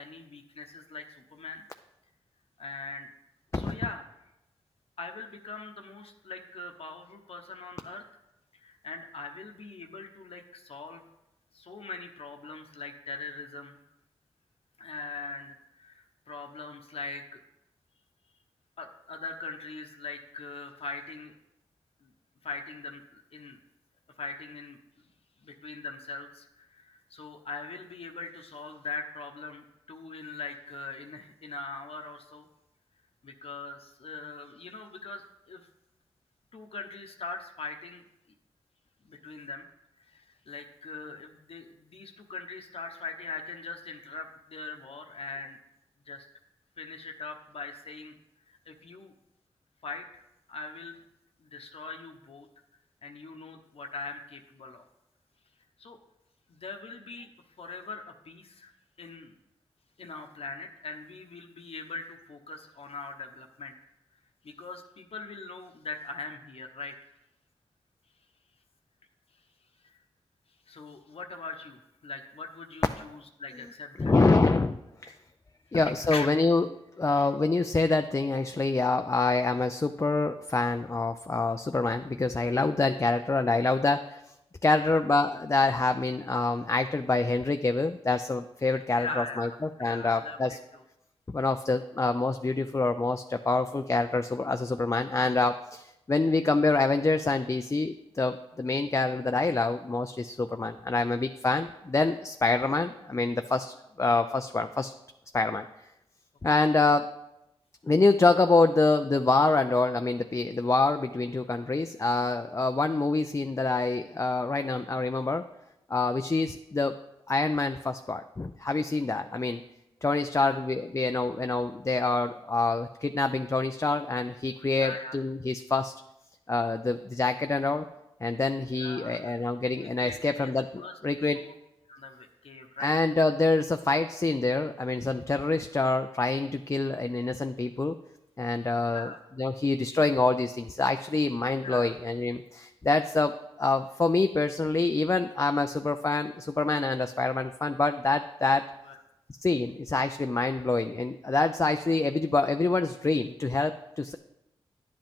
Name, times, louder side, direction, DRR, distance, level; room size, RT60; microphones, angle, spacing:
voice 1, 0.0-1.6 2.6-3.1 3.5-4.0 5.0-8.0 8.5-11.0 11.5-13.8 14.8-17.4 18.8-21.3 22.0-22.1 22.4-23.6 24.2-25.1 25.4-32.5 33.2-35.7 36.5-38.0 39.0-39.7 40.1-45.6 46.1-46.3 46.8-48.2 48.5-49.1 49.8-50.2 50.5-51.0 51.4-52.5 53.0-54.8 55.8-56.0 56.5-57.3 57.6-58.7 59.0-59.3 60.0-63.8 64.4-66.9 69.8-69.9 70.7-74.1 75.0-75.2 76.0-76.3 77.1-77.3 84.8-85.0 88.9-90.8 120.3-120.6 124.8-125.2 128.8-129.3 129.8-130.5 130.8-131.0 131.3-131.5 131.9-132.9 138.9-139.2 141.6-141.9 148.8-149.0, left 4 dB, 70° left, 3 dB, 1.0 m, -41 dB
voice 2, 74.0-74.8 75.7-84.2 84.6-90.6 91.3-104.9 105.3-105.7 106.4-107.1 107.8-115.4 115.9-116.9 117.3-119.6 120.0-125.9 126.5-127.8 128.2-131.4 132.8-138.0 138.4-148.7 149.4-154.2, left 3 dB, 25° left, 7 dB, 0.4 m, -26 dB
10.5 x 7.8 x 3.6 m, 0.89 s
cardioid pair, 50°, 11 cm